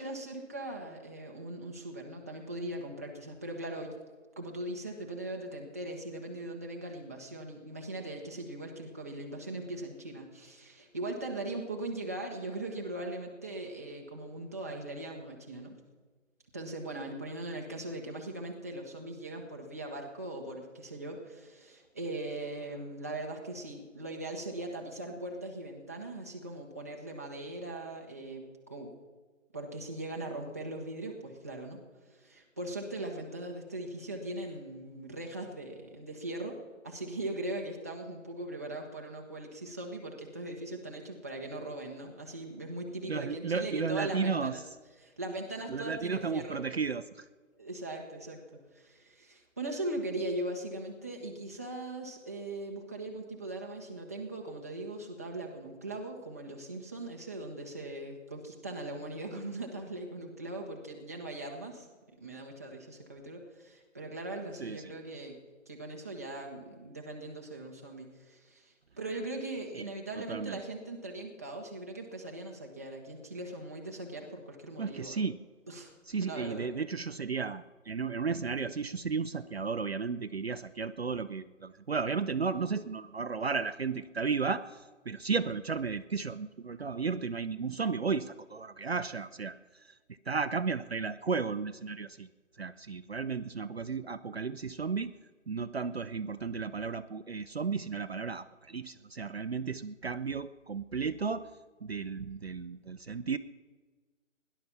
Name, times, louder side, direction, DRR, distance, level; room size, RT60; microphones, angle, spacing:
voice 1, 0.0-4.0 4.4-15.8 16.5-28.4 28.7-28.9 29.5-36.6 36.8-44.6 45.0-46.6 47.6-61.9 62.2-65.4 65.7-75.2 75.7-75.9 76.2-76.7, right 2 dB, 10° right, -1 dB, 0.8 m, -40 dB
voice 2, 43.1-44.5 45.7-47.3 64.6-64.9 69.7-69.9 70.1-70.6 74.8-75.4 76.1-92.3 92.6-95.1 95.5-101.6 101.8-103.4, right 5 dB, 55° right, 11 dB, 0.6 m, -34 dB
17.5 x 11.0 x 5.8 m, 1.3 s
figure-of-eight pair, 170°, 39 cm